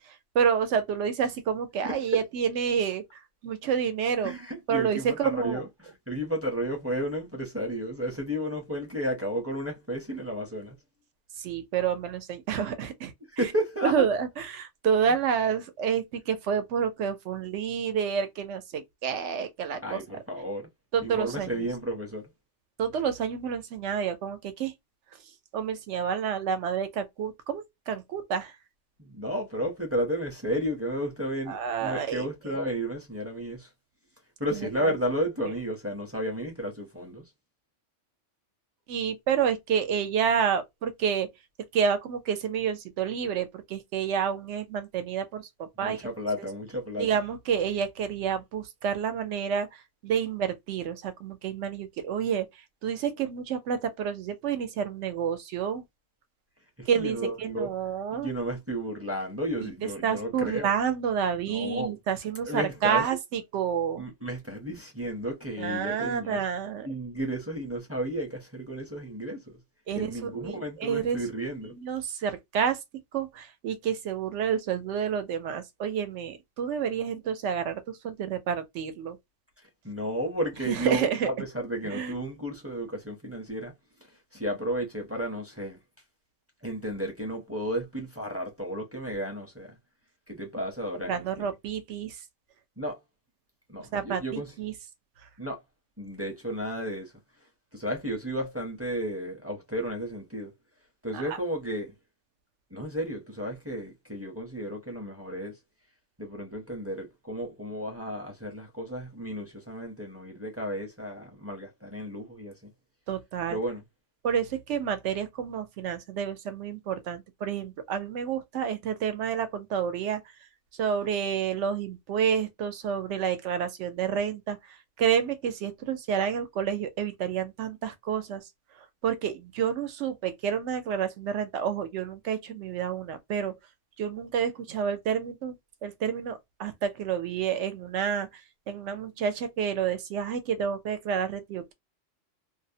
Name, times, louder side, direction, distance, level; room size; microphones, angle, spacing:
voice 1, 0.0-4.3 4.7-5.6 11.4-13.1 13.8-20.0 20.9-21.7 22.8-24.7 25.5-28.5 31.5-32.6 34.5-34.9 38.9-41.3 41.7-46.0 47.0-55.8 56.9-58.3 59.6-64.0 65.6-66.9 69.9-71.2 71.8-72.8 73.1-79.2 80.7-81.4 81.8-82.2 91.1-92.2 93.9-94.7 101.1-101.4 113.1-113.6 114.2-120.2 120.7-128.5 128.8-133.5 134.0-135.6 135.8-141.7, right 7 dB, 80° right, 0.9 m, -29 dB
voice 2, 4.2-10.8 13.4-14.1 19.8-20.7 21.0-22.3 29.0-33.7 34.4-37.3 45.8-47.1 56.8-57.7 58.1-60.7 61.4-62.0 62.4-63.1 64.0-66.4 66.8-69.6 69.9-71.8 79.6-83.8 84.1-85.8 86.6-89.8 90.3-91.5 92.8-93.0 93.7-94.5 95.4-95.6 96.0-97.2 97.7-100.5 101.0-101.9 102.7-105.6 106.2-112.7 113.5-113.8, equal, 15° right, 0.5 m, -33 dB
2.5 x 2.0 x 2.6 m
omnidirectional pair, 1.2 m